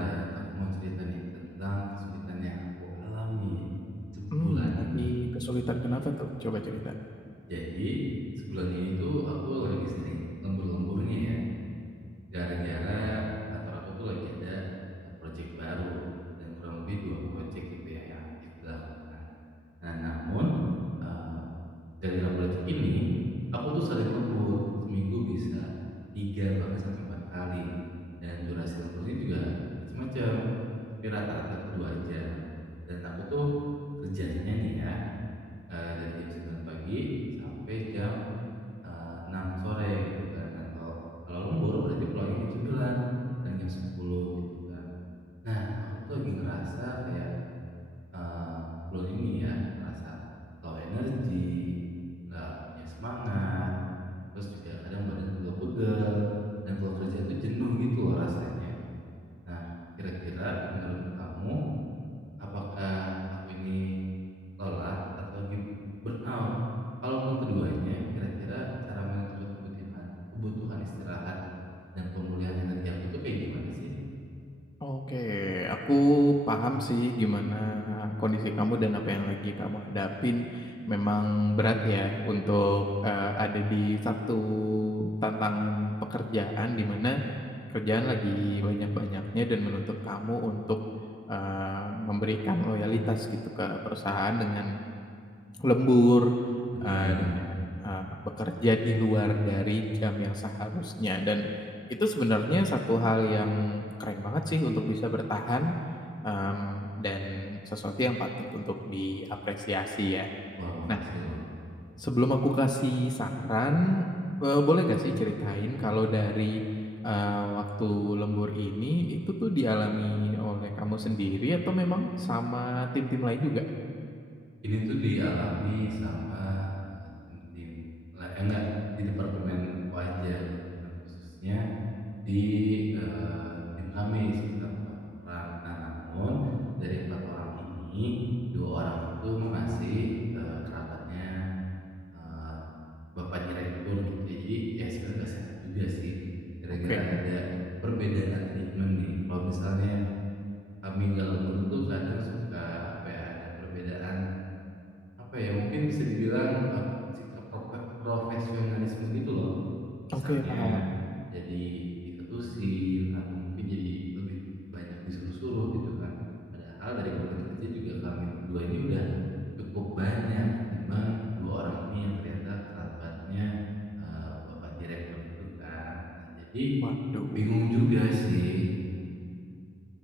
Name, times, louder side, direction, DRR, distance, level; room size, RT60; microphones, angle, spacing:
voice 1, 0.0-3.6 4.1-5.3 5.8-6.1 7.5-8.0 8.4-11.4 12.3-14.6 15.0-16.0 16.4-18.3 18.6-18.8 19.1-19.4 19.8-20.5 21.0-21.4 22.0-23.1 23.5-25.7 26.1-27.7 28.2-29.5 29.9-30.5 31.0-32.4 32.9-33.5 34.0-35.0 35.7-37.1 37.4-38.2 38.8-40.9 41.3-43.0 43.4-44.3 44.7-44.9 45.4-47.3 48.1-50.2 50.6-51.8 52.3-53.7 54.3-56.3 56.6-58.7 59.4-59.7 60.0-61.6 62.4-63.2 63.4-64.0 64.6-65.0 65.3-65.7 66.0-66.5 67.0-71.3 71.9-73.9 96.7-97.3 110.6-111.4 124.6-127.9 128.1-128.6 129.0-130.4 130.8-131.7 132.2-134.9 135.2-136.4 136.8-138.2 138.5-141.5 142.1-142.6 143.1-146.1 146.6-147.4 147.8-150.0 150.8-154.3 155.3-156.8 157.1-157.2 157.5-159.5 160.1-160.8 161.3-164.4 164.7-166.1 166.5-169.0 169.6-173.6 174.0-176.7 177.3-178.8, equal, 70° right, -4 dB, 4.8 m, -32 dB
voice 2, 4.3-6.9 74.8-87.2 87.7-90.8 91.3-94.8 95.6-96.3 96.8-97.2 97.5-101.5 101.9-105.7 106.2-110.3 110.9-111.0 112.0-114.0 114.4-116.6 117.0-123.6 146.9-147.0 160.1-160.8 176.8-177.4, left 1 dB, 20° left, 2 dB, 1.2 m, -28 dB
28.0 x 26.0 x 3.6 m, 2.2 s
head